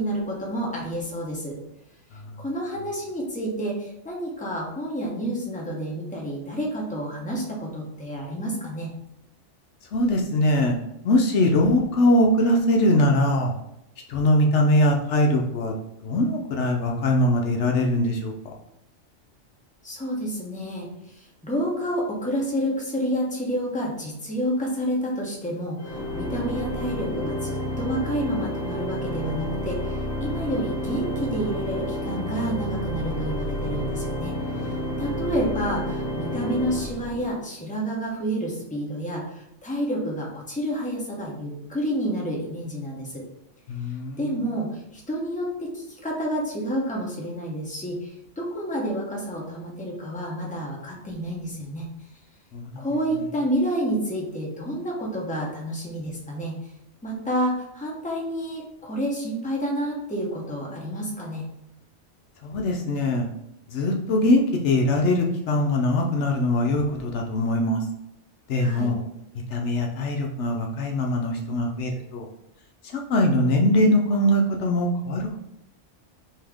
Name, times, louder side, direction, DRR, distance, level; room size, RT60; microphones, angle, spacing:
voice 1, 0.0-1.5 2.4-8.9 19.8-43.2 44.2-51.9 52.8-56.6 57.0-61.5 68.6-69.0, equal, 5° left, -3 dB, 0.9 m, -29 dB
voice 2, 9.9-10.8 11.0-13.5 14.1-15.7 16.0-18.3 34.4-35.0 43.7-44.2 52.5-52.9 62.4-63.3 63.7-67.8 68.5-68.9 69.5-72.3 72.9-75.3, left 1 dB, 70° left, 1 dB, 0.9 m, -22 dB
Organ, 25.8-37.6, equal, 45° left, 1.6 m, -30 dB
5.5 x 2.8 x 3.4 m, 0.85 s
omnidirectional pair, 1.3 m